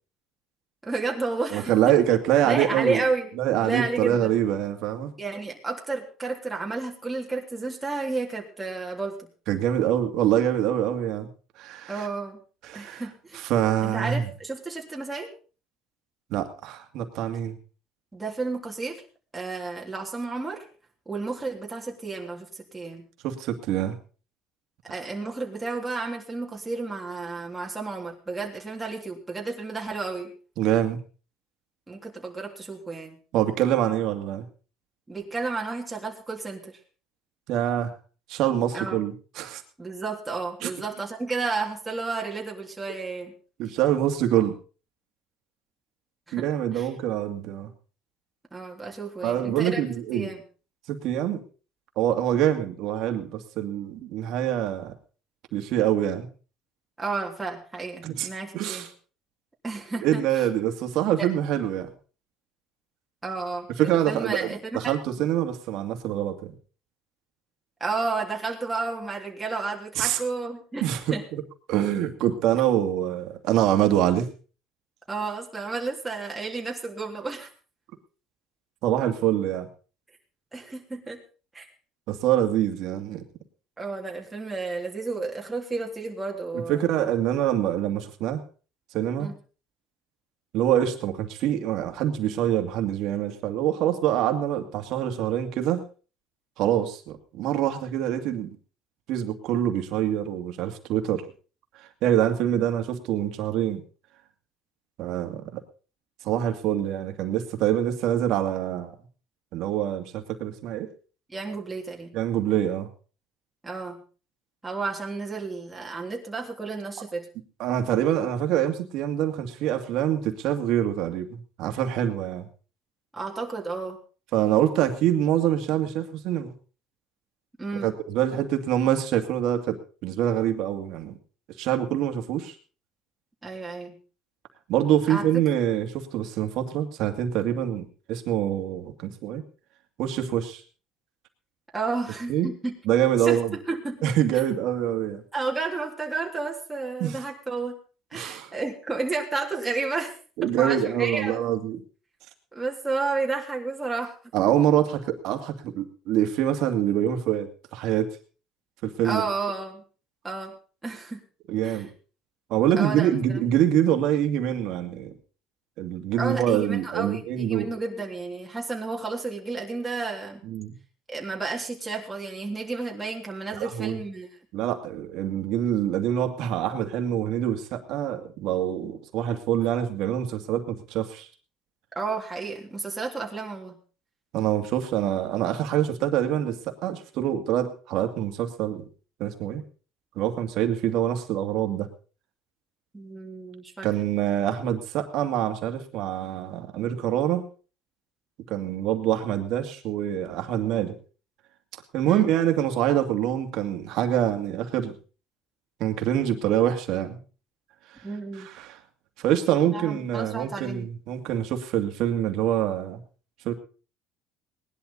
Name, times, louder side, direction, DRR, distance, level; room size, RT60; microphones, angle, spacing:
voice 1, 0.8-1.9 2.4-3.3 3.6-4.3 5.2-9.3 11.9-12.4 12.7-13.4 13.8-15.3 18.1-19.0 19.3-20.7 21.1-23.0 24.8-30.3 31.9-33.2 35.1-36.8 38.7-39.0 39.8-43.3 46.3-46.4 46.7-46.9 48.5-49.8 50.1-50.4 57.0-58.9 59.6-60.4 61.2-61.3 63.2-65.1 67.8-70.8 71.1-71.2 75.1-77.5 80.5-81.2 81.5-81.7 83.8-86.9 89.2-89.3 111.3-112.2 113.6-114.0 114.6-117.3 123.1-124.0 127.6-127.9 133.4-134.0 135.1-135.2 141.7-142.7 143.2-144.0 145.3-147.8 148.1-150.2 150.4-151.4 152.5-154.1 159.0-159.8 160.2-160.5 160.8-161.2 161.6-161.8 162.8-163.4 166.2-170.4 171.1-174.3 181.9-183.8 192.9-193.9 202.0-202.3 208.0-208.5 209.6-210.9, right 3 dB, 15° right, -1 dB, 3.3 m, -32 dB
voice 2, 1.5-3.0 3.4-5.1 9.5-11.3 11.6-12.1 12.6-13.0 13.3-14.3 16.3-17.6 23.2-24.0 30.6-31.0 33.3-34.4 37.5-37.9 38.3-39.6 40.6-40.7 43.6-44.5 46.3-47.7 49.2-50.3 50.9-51.4 52.0-54.9 55.5-56.3 58.0-58.3 58.5-58.9 60.0-61.9 63.8-66.5 70.0-70.2 70.8-71.4 71.7-74.3 78.8-79.7 82.1-83.2 86.5-88.4 88.9-89.3 90.5-95.8 96.6-98.5 99.1-101.2 102.0-103.8 105.0-105.6 106.2-108.9 109.5-110.9 112.1-112.9 117.6-122.5 124.3-126.5 127.7-131.1 131.6-132.5 134.7-139.4 140.0-140.6 142.3-142.5 142.9-143.6 144.0-145.2 147.0-147.1 148.1-148.5 150.4-151.8 154.3-158.1 158.8-159.2 161.5-161.9 162.5-165.1 165.8-167.7 170.4-170.8 173.5-174.0 174.5-181.3 184.3-188.8 189.2-189.6 190.2-191.9 193.8-197.4 198.5-200.9 201.9-204.9 205.8-207.2 207.9-208.0 208.4-208.8 209.2-213.0 213.4-213.5, right 11 dB, 70° right, 5 dB, 2.4 m, -25 dB
19.0 x 11.5 x 4.1 m, 0.37 s
cardioid pair, 115°, 0 cm